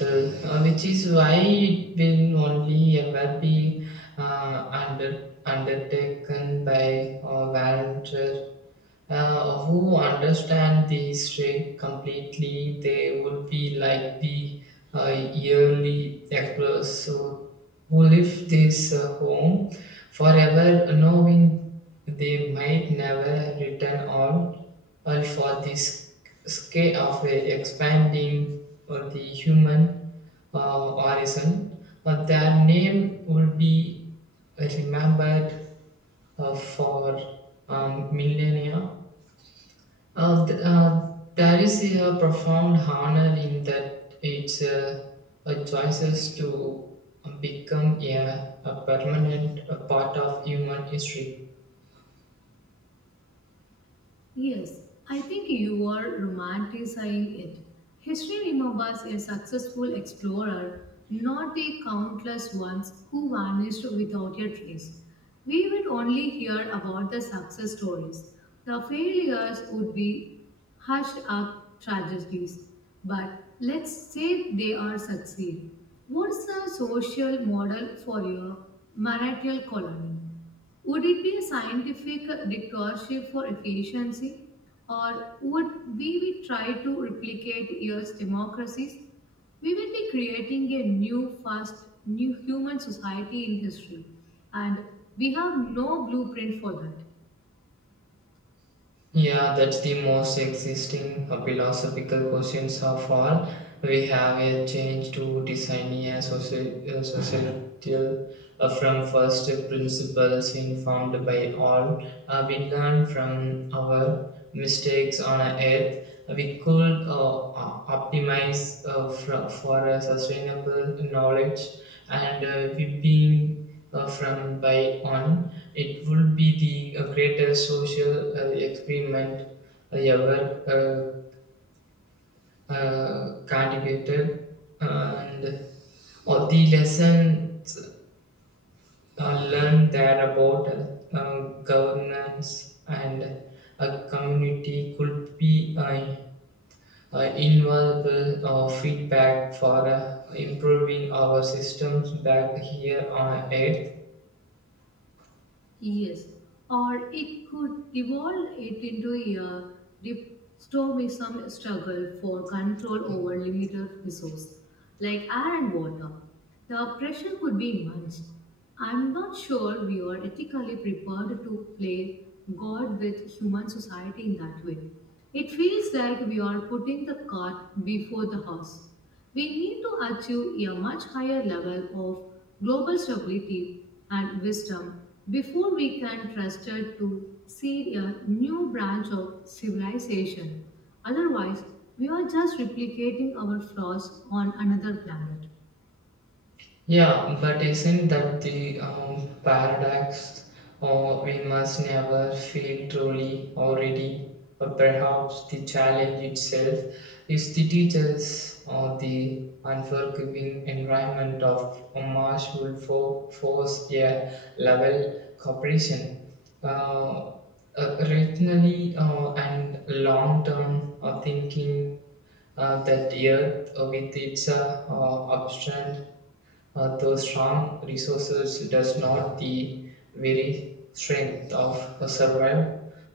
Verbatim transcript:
uh, which is why it will only ever be uh, under, undertaken by a volunteer uh, who understand the street completely. They would be like the uh, yearly explorers who, who live this uh, home forever, knowing they might never return all, all for this scale of uh, expanding uh, the human uh, horizon. Uh, their name will be remembered uh, for um, millennia. Uh, th- uh, there is a profound honor in that it's uh, a choices to become a, a permanent a part of human history. Yes, I think you are romanticizing it. History remembers a successful explorer, not the countless ones who vanished without a trace. We would only hear about the success stories. The failures would be hushed up tragedies. But let's say they are succeed. What's the social model for your marital colony? Would it be a scientific dictatorship for efficiency, or would we be try to replicate years democracies? We will be creating a new, fast, new human society in history, and we have no blueprint for that. Yeah, that's the most existing uh, philosophical questions of all. We have a change to designing a soci- uh, societal uh, from first principles informed by all. Uh, we learn from our mistakes on earth. We could uh, o- optimize uh, for, for a sustainable knowledge, and uh, we being uh, from by on. It would be the uh, greatest social uh, experiment uh, ever uh, uh, cultivated, and all the lessons uh, learned there about uh, governance and a community could be uh, uh, invaluable uh, feedback for uh, improving our systems back here on Earth. Yes, or it could evolve it into a dystopism struggle for control over limited resources like air and water. The pressure could be immense. I'm not sure we are ethically prepared to play God with human society in that way. It feels like we are putting the cart before the horse. We need to achieve a much higher level of global stability and wisdom before we can trust it to seed a new branch of civilization. Otherwise, we are just replicating our flaws on another planet. Yeah, but isn't that the um, paradox? Or we must never feel truly already, or perhaps the challenge itself is the teachers or the unforgiving environment of homage will fo- force a level cooperation. Uh, uh, Rationally uh, and long term uh, thinking uh, that Earth uh, with its uh, uh, abstract uh, those strong resources does not the very strength of a survival.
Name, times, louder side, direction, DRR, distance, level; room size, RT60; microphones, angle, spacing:
voice 1, 0.0-5.2 5.4-8.4 9.1-14.5 14.9-17.4 17.9-21.6 22.1-24.5 25.0-25.9 26.4-28.5 28.9-29.9 30.5-31.6 32.0-33.9 34.6-35.6 36.4-37.2 37.7-38.9 40.1-41.1 41.4-43.9 44.2-45.0 45.4-46.8 47.2-51.3 99.1-108.2 108.6-114.2 114.5-115.9 116.3-123.6 123.9-129.4 129.9-131.0 132.7-134.3 134.8-135.6 136.0-137.9 139.2-143.3 143.6-146.1 147.1-153.8 196.9-204.2 204.6-209.3 209.6-211.6 211.9-215.1 215.4-216.1 216.6-217.3 217.7-221.9 222.6-226.0 226.7-229.7 230.1-230.6 230.9-232.7, right 1 dB, 50° right, 0 dB, 5.0 m, -23 dB
voice 2, 54.3-54.7 55.1-57.6 58.0-60.7 61.1-62.8 63.1-64.9 65.4-68.2 68.7-70.2 70.8-72.6 73.0-73.3 73.6-75.7 76.1-78.6 78.9-80.4 80.8-84.4 84.9-88.9 89.6-94.2 94.5-94.9 95.1-97.1 155.8-156.3 156.7-159.6 160.0-160.2 160.7-164.4 165.0-166.2 166.7-168.3 168.8-172.1 172.5-174.9 175.3-178.8 179.3-182.2 182.6-183.7 184.1-184.9 185.3-187.2 187.6-190.6 191.0-191.6 192.0-195.4, right 1 dB, 70° left, -1 dB, 5.1 m, -29 dB
25.0 x 18.5 x 2.8 m, 0.81 s
head